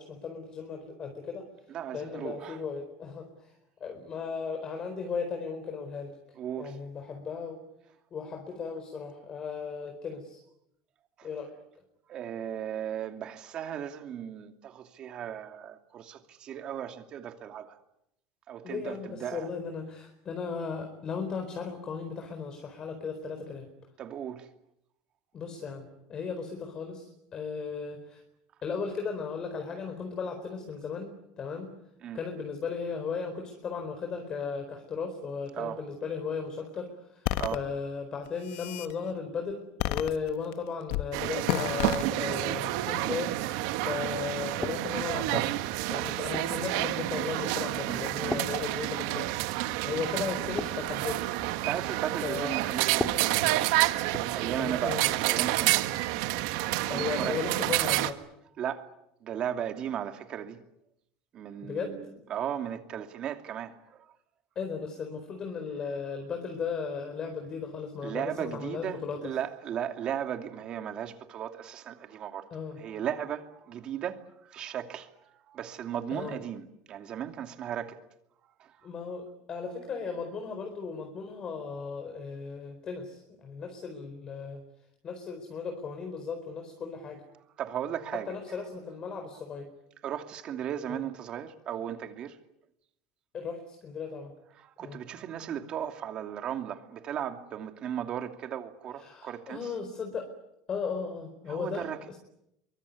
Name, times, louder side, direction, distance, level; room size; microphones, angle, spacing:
voice 1, 0.0-1.5 1.9-6.2 6.6-7.6 8.1-10.4 11.2-11.6 18.6-23.7 25.3-28.2 28.6-31.7 32.1-43.4 43.8-45.5 45.9-49.5 49.8-51.2 52.2-52.6 54.6-55.0 56.7-58.2 61.6-62.0 64.5-69.3 72.5-72.8 76.1-76.4 78.8-84.6 85.0-87.2 88.1-89.7 90.9-91.0 93.3-94.3 94.8-95.0 99.0-100.3 100.7-102.2, left 5 dB, 30° left, 4.4 m, -36 dB
voice 2, 1.7-2.6 6.3-6.8 11.2-11.3 12.1-17.8 18.5-19.5 24.0-24.5 32.0-32.2 35.5-35.8 37.4-37.6 47.8-48.4 51.6-53.2 54.3-55.9 56.6-57.4 58.6-58.9 59.2-60.6 61.3-64.0 68.0-72.5 72.8-78.0 78.6-78.8 87.6-88.3 90.0-92.4 94.6-99.7 101.5-102.0, right 9 dB, 40° right, 2.7 m, -36 dB
sound 1, 37.2-37.6 38.3-38.9 39.8-40.5 40.9-41.1 41.5-42.0, left 15 dB, 75° left, 1.4 m, -30 dB
sound 2, 41.1-58.1, right 17 dB, 80° right, 1.6 m, -29 dB
sound 3, 44.6-45.1 45.8-46.6 47.3-47.6 48.3-49.5 49.8-50.0 50.3-51.6 52.9-54.7 55.0-55.3 56.3-56.5, left 2 dB, 10° left, 2.6 m, -39 dB
23.5 x 22.5 x 9.6 m
cardioid pair, 135°, 2 cm